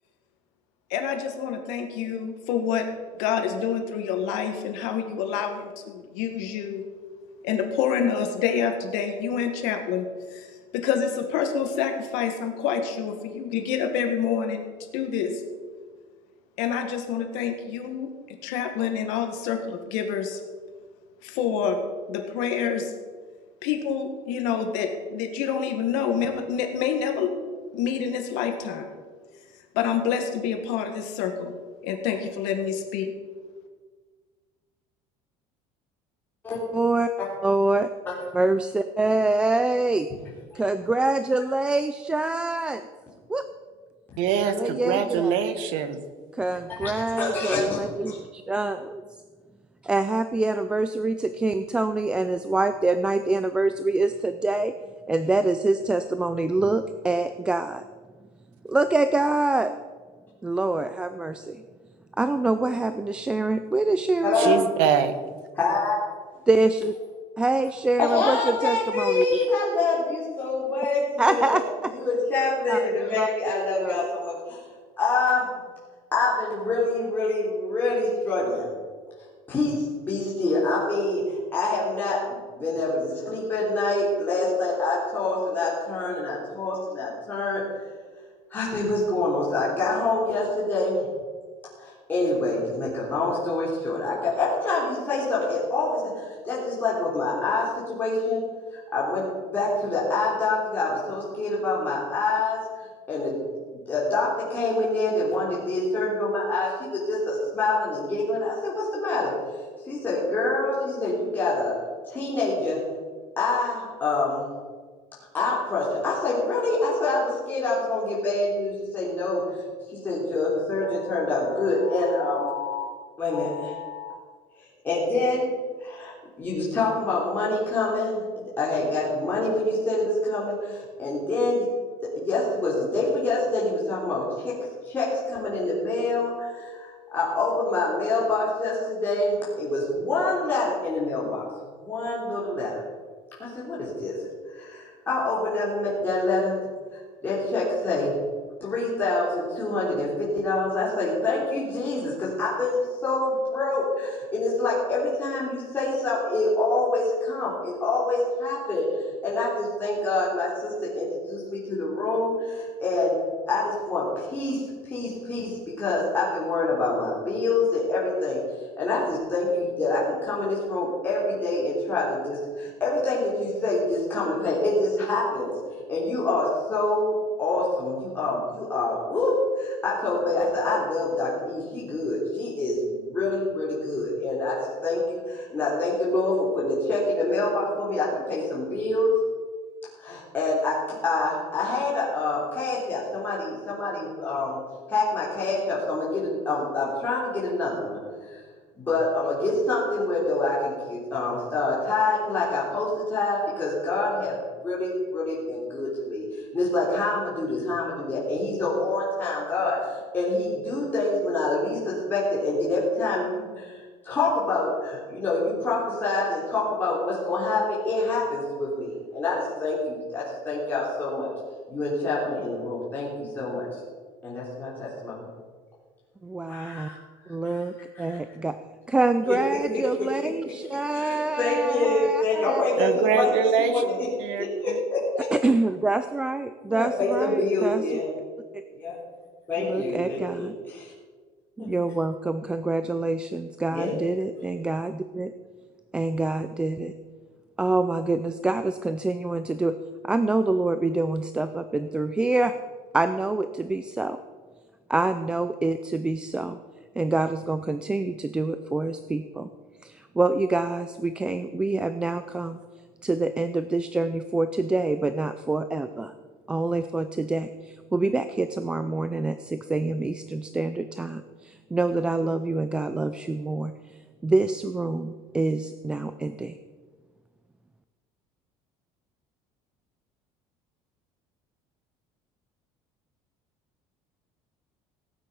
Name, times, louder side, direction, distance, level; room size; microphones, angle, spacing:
voice 1, 0.9-2.8 3.2-6.8 7.4-10.1 10.3-10.5 10.7-14.6 14.9-15.4 16.6-18.1 18.4-20.4 21.2-21.8 22.1-22.9 23.6-27.3 27.7-28.9 29.7-31.5 31.8-33.1, left 8 dB, 80° left, 1.8 m, -27 dB
voice 2, 36.7-37.1 37.4-37.9 38.3-40.1 40.5-42.8 43.3-43.4 44.5-45.3 46.3-49.0 49.8-54.7 55.1-57.8 58.6-59.7 60.4-61.6 62.2-64.6 66.5-66.9 67.4-69.5 71.2-71.9 72.7-73.3 73.8-74.1 226.2-226.9 227.3-228.6 228.9-232.6 235.3-237.8 239.6-240.5 241.6-245.3 245.9-246.9 247.6-249.8 250.0-252.5 252.9-254.2 254.9-256.6 257.0-259.5 259.8-262.6 263.0-266.1 266.5-273.7 274.2-276.5, right 2 dB, 10° right, 0.3 m, -26 dB
voice 3, 44.2-46.0 64.4-65.1 232.8-233.8 234.2-234.8, right 8 dB, 80° right, 1.2 m, -24 dB
voice 4, 47.2-48.2 64.2-64.6 65.5-66.0 68.0-71.6 71.9-74.6 75.0-75.5 76.1-78.7 79.5-87.6 88.5-91.0 91.8-98.4 98.9-102.6 103.1-103.4 103.9-109.3 109.9-111.8 112.1-112.8 113.4-114.5 115.3-119.6 119.9-122.9 123.2-124.1 124.8-125.5 125.8-131.7 132.0-134.5 134.8-141.4 141.8-142.8 143.4-144.2 144.5-146.6 147.2-148.2 148.6-152.8 153.0-158.9 159.2-163.2 163.5-168.4 168.8-175.5 175.9-189.1 190.0-194.6 194.9-198.0 198.3-198.4 198.7-204.4 204.6-221.3 221.7-223.7 224.2-225.3 226.5-227.0 227.4-227.6 227.9-228.2 229.3-229.4 230.9-234.0 234.4-235.2 236.6-238.1 238.7-239.0 239.5-240.9 241.6-241.7 243.7-243.9, left 2 dB, 15° left, 3.2 m, -26 dB
17.0 x 8.9 x 5.4 m
cardioid pair, 180°, 12 cm